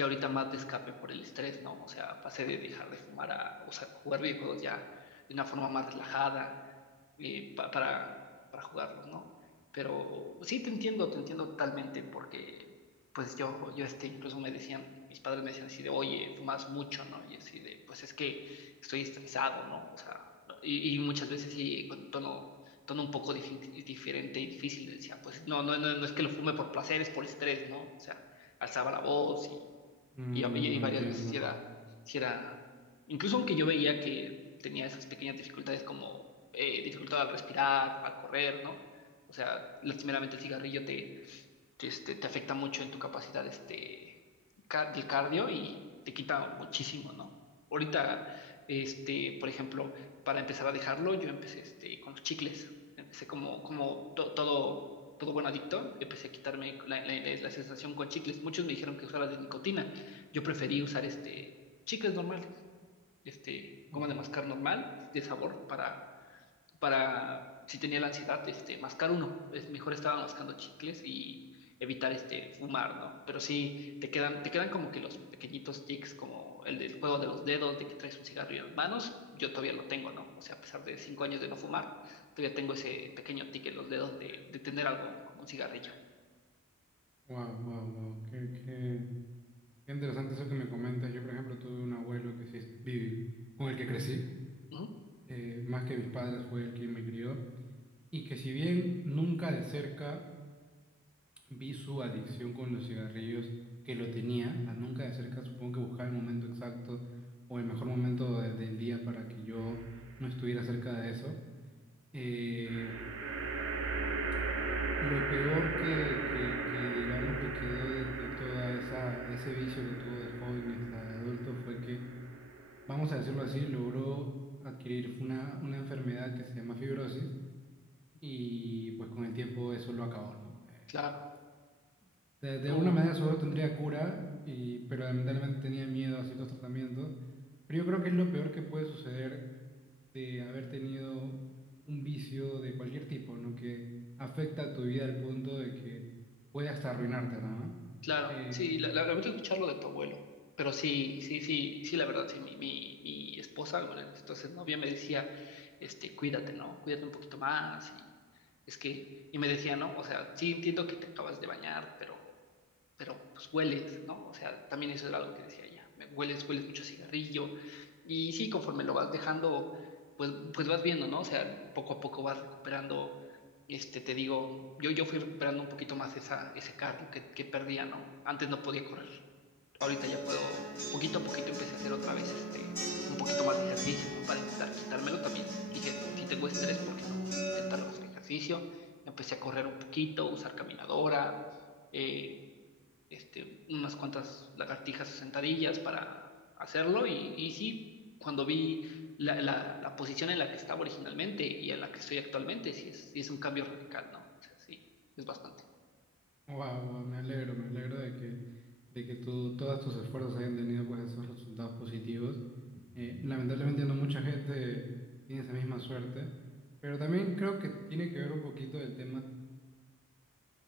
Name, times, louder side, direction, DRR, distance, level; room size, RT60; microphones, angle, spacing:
voice 1, 0.0-4.8 5.1-6.5 7.2-8.1 8.5-9.3 9.7-12.7 13.1-22.4 22.9-29.6 30.3-31.6 32.1-32.6 33.1-34.3 34.6-36.3 36.5-38.8 39.3-41.4 41.8-44.1 44.7-45.8 46.2-47.3 47.7-52.7 53.0-54.8 55.2-61.5 61.9-62.5 63.3-64.8 65.1-66.0 66.8-67.4 67.7-71.4 71.8-86.0 94.7-94.9 130.9-131.2 132.7-132.9 148.0-150.2 150.6-158.0 158.7-159.0 159.3-162.3 163.0-169.6 170.2-173.1 173.7-179.2 179.8-187.3 187.6-188.6 189.2-191.3 191.9-192.3 193.1-196.3 196.6-197.8 198.2-204.8 205.2-205.5, left 5 dB, 70° left, 10 dB, 0.4 m, -36 dB
voice 2, 30.1-31.4 63.9-64.0 87.3-89.1 89.9-93.1 93.6-94.2 95.3-97.4 98.1-100.2 101.5-103.5 103.8-107.0 107.5-109.8 110.2-111.3 112.1-112.9 115.0-122.0 122.9-124.3 124.6-127.3 128.2-130.8 132.4-137.1 137.7-139.4 140.1-141.4 141.9-143.8 144.2-146.0 146.5-147.7 148.3-148.8 206.5-208.4 208.9-212.4 212.8-214.8 215.3-216.3 216.8-219.2, right 1 dB, 5° right, 1 dB, 0.5 m, -37 dB
sound 1, 109.5-110.2 112.7-124.0, right 3 dB, 60° right, 0.6 m, -38 dB
sound 2, 179.8-187.8, right 1 dB, 10° left, 1.2 m, -38 dB
7.1 x 5.5 x 3.3 m, 1.5 s
head